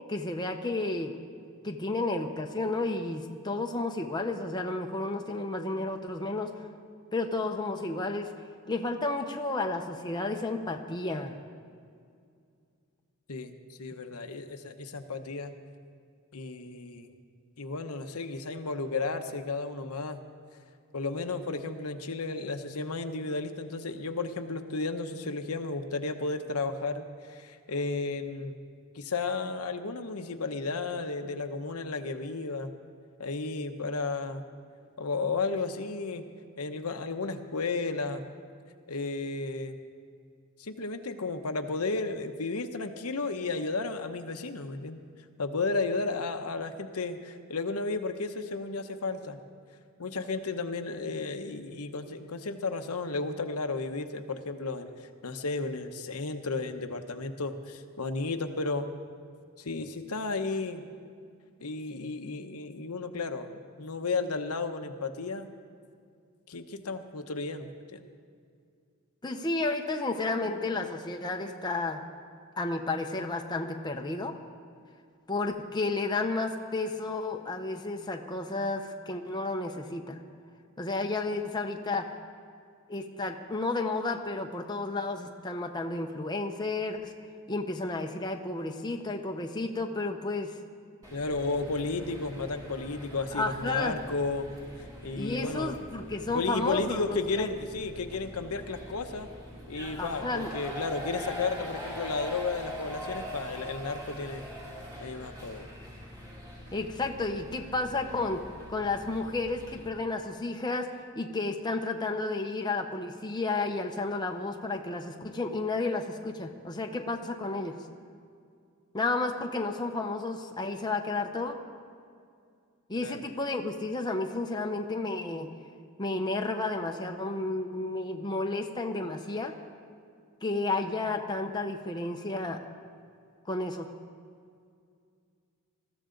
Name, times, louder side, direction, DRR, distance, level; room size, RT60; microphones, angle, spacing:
voice 1, 0.1-1.2 1.6-6.6 7.1-8.3 8.7-11.4 69.2-72.0 72.6-74.3 75.3-80.2 80.8-82.1 82.9-87.1 87.5-90.6 93.3-94.0 95.1-97.5 100.0-100.5 106.7-108.4 108.7-117.8 118.9-121.5 122.9-125.5 126.0-129.6 130.4-132.6 133.5-133.9, left 2 dB, 20° left, 3 dB, 0.8 m, -32 dB
voice 2, 13.8-15.6 16.3-17.1 17.6-20.2 20.9-28.6 28.9-32.7 33.2-34.4 35.0-36.2 36.6-38.2 38.9-39.8 40.6-45.0 45.4-49.4 50.0-55.0 55.2-58.9 59.6-60.8 61.6-65.5 66.5-68.0 91.1-94.5 95.0-95.8 96.3-99.3 99.7-104.4 105.0-105.7 123.0-123.2, left 3 dB, 85° left, 6 dB, 0.9 m, -33 dB
sound 1, 91.0-109.9, equal, 20° right, 3.0 m, -43 dB
20.5 x 14.0 x 3.9 m, 2.3 s
head